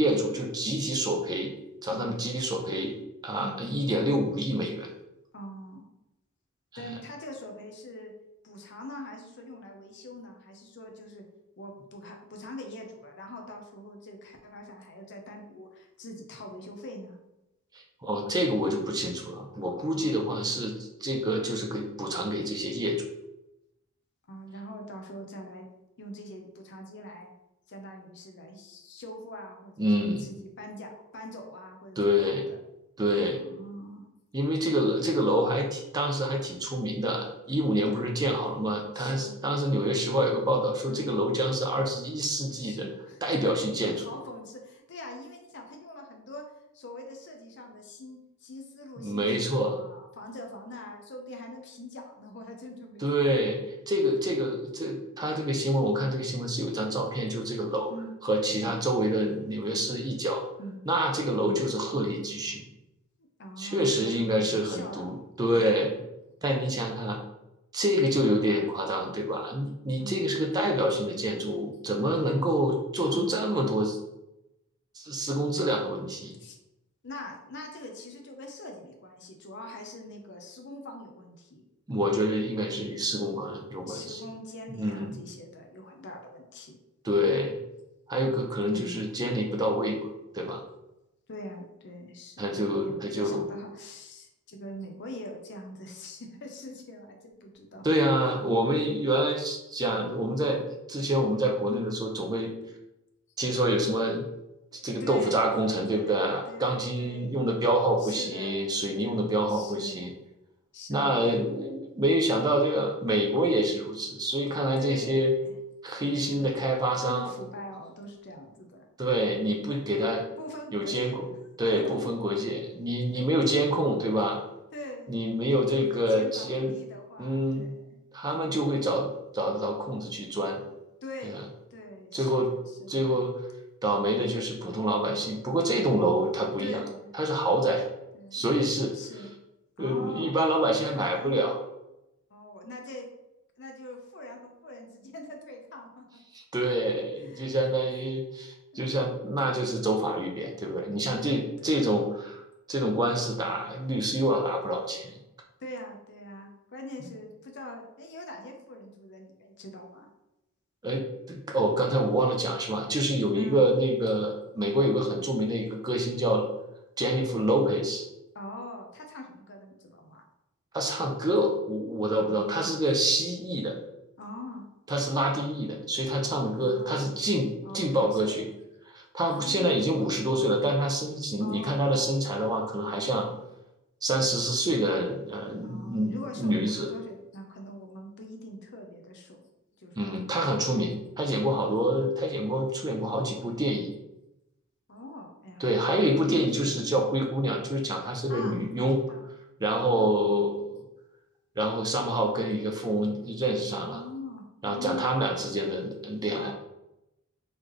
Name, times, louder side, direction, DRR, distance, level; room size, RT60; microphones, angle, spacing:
voice 1, 0.0-1.5 1.8-2.9 3.2-4.9 6.7-6.8 17.7-23.0 29.8-30.3 32.0-32.5 33.0-33.4 34.3-42.9 43.2-43.9 49.0-49.8 53.0-53.6 53.9-57.9 58.2-60.5 60.9-62.6 63.6-65.9 66.4-67.2 67.7-74.0 74.9-76.4 81.9-84.2 84.7-85.1 87.0-87.6 88.1-90.1 90.3-90.6 92.4-93.4 97.8-102.5 103.4-104.3 104.8-110.1 110.9-115.3 115.8-117.3 119.0-120.2 120.7-121.3 121.6-124.4 125.1-126.8 127.2-127.7 128.1-130.6 131.2-131.4 132.1-132.5 132.9-133.3 133.8-136.8 137.1-137.9 138.3-139.0 139.8-141.6 146.3-152.4 152.7-155.2 157.0-157.1 160.8-166.4 167.0-168.1 170.7-173.8 174.9-178.5 178.9-183.3 184.0-186.9 190.0-193.9 195.6-199.0 199.6-200.7 201.6-204.0 204.6-206.5, equal, 20° right, 2 dB, 0.5 m, -27 dB
voice 2, 1.9-2.2 3.4-3.6 5.3-5.9 6.8-8.1 8.4-11.2 11.6-17.2 19.6-20.5 24.3-25.7 26.0-27.3 27.7-32.6 33.3-34.1 37.7-38.1 38.9-39.4 40.9-41.1 42.5-43.5 43.8-53.3 54.3-54.6 56.8-57.1 57.9-58.2 58.5-58.8 60.6-60.8 61.4-61.6 63.4-65.1 65.5-66.0 70.0-70.2 73.2-73.4 75.5-75.8 76.4-76.6 77.0-81.6 83.9-86.8 88.7-89.1 91.3-97.9 98.2-98.4 99.8-100.1 103.5-103.6 105.0-107.5 108.0-110.0 110.7-111.3 114.6-115.5 116.0-118.8 120.4-121.1 121.6-122.1 123.1-123.3 124.7-125.1 125.8-127.8 131.0-132.4 132.7-133.2 136.6-137.1 138.1-138.4 138.9-139.3 139.8-140.4 140.8-141.5 142.3-143.1 143.6-146.2 147.2-147.5 148.7-149.0 151.2-151.9 155.6-160.1 163.3-163.7 168.3-170.2 172.2-172.8 174.2-174.7 176.6-177.2 177.6-178.5 179.3-179.8 181.4-181.8 182.9-183.4 185.6-189.4 189.8-190.0 191.4-192.1 194.9-197.2 198.3-199.2 199.9-200.1 203.7-205.2 206.3-206.5, left 1 dB, 60° left, 3 dB, 0.7 m, -43 dB
4.0 x 3.2 x 3.1 m, 0.90 s
head